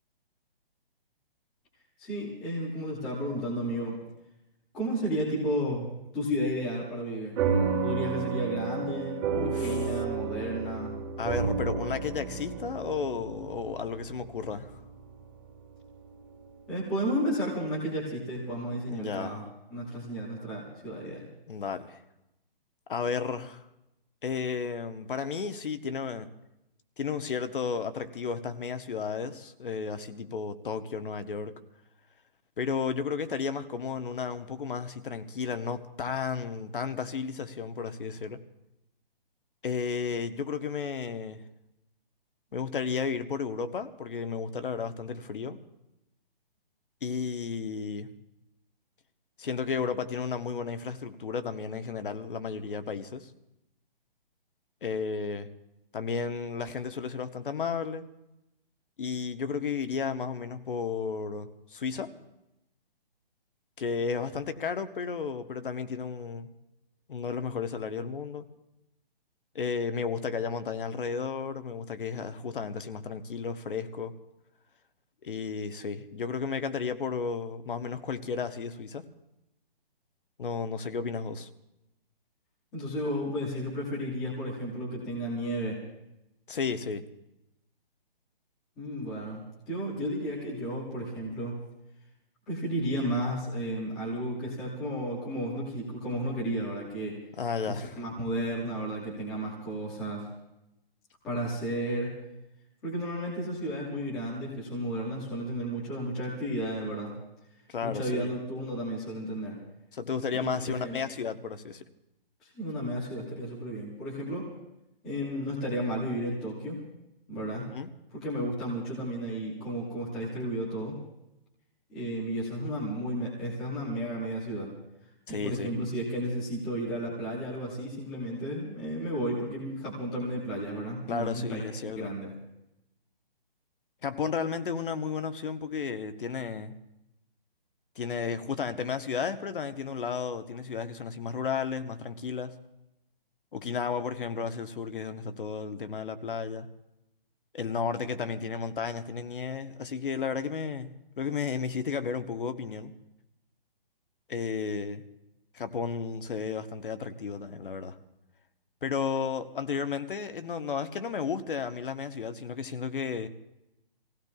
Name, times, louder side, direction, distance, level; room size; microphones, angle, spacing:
voice 1, 2.0-4.0 4.7-7.4 7.8-10.9 16.7-19.4 19.7-21.3 82.7-85.8 88.8-91.6 92.5-97.2 97.7-100.3 101.2-102.2 102.8-107.1 107.8-109.6 110.3-111.0 112.4-114.5 115.0-116.8 117.3-117.7 118.1-120.9 121.9-124.7 125.3-131.6 131.9-132.3, equal, ahead, 0.4 m, -33 dB
sound 1, 7.4-16.1, right 5 dB, 20° right, 2.6 m, -32 dB
voice 2, 9.3-9.9 11.2-14.8 18.9-19.5 21.5-22.0 22.9-23.6 24.2-26.3 27.0-31.5 32.6-38.4 39.6-41.4 42.5-45.6 47.0-48.1 49.4-53.3 54.8-55.5 55.9-58.1 59.0-62.1 63.8-66.5 67.1-68.5 69.5-74.2 75.2-79.0 80.4-81.5 86.5-87.1 97.4-98.0 107.7-108.3 109.9-111.8 117.6-117.9 125.3-125.7 131.1-132.1 134.0-136.8 138.0-142.5 143.5-146.7 147.5-152.9 154.3-155.0 155.5-158.0 158.8-163.3, left 6 dB, 60° left, 1.1 m, -33 dB
27.0 x 16.5 x 2.4 m
hypercardioid pair, 165°, 29 cm